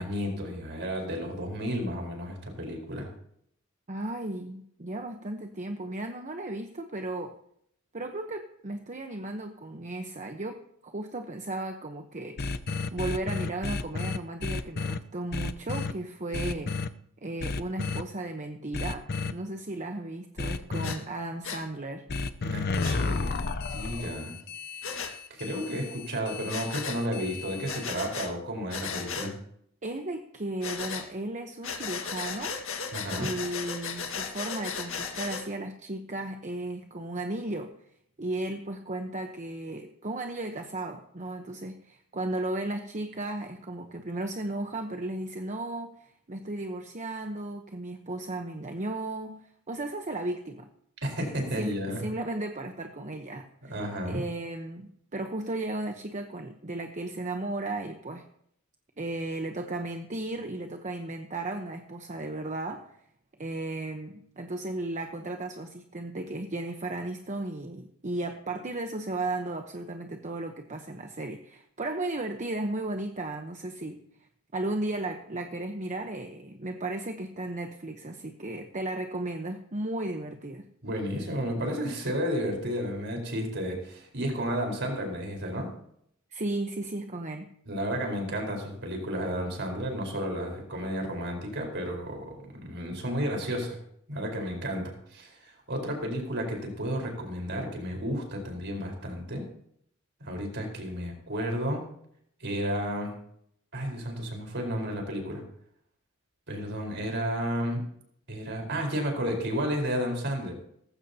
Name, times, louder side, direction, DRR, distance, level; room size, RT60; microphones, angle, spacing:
voice 1, 0.0-3.1 22.4-24.3 25.3-29.3 32.9-33.3 51.0-52.0 53.7-54.2 80.8-85.7 87.7-93.8 94.1-99.4 100.2-101.8 102.4-103.1 103.7-105.4 106.5-107.8 108.3-110.5, equal, 55° right, 2 dB, 4.5 m, -32 dB
voice 2, 3.9-7.4 7.9-12.4 12.9-16.8 17.2-22.0 29.8-32.5 33.2-37.7 38.2-50.7 51.2-51.3 51.6-53.8 54.0-58.3 59.0-63.0 63.4-74.0 74.5-80.7 86.3-87.5, right 2 dB, 35° right, 5 dB, 1.0 m, -35 dB
sound 1, 12.4-15.0 15.3-15.9 16.3-16.9 17.4-18.0 18.7-19.3 20.4-20.9 22.1-27.9, left 4 dB, 50° left, 0.7 m, -32 dB
Breathing, 20.8-21.0 21.4-21.6 22.8-23.0 24.8-25.1 26.5-27.0 27.7-28.3 28.7-29.3 30.6-31.1 31.6-35.4, left 6 dB, 65° left, 1.7 m, -35 dB
18.5 x 15.5 x 2.9 m, 0.69 s
head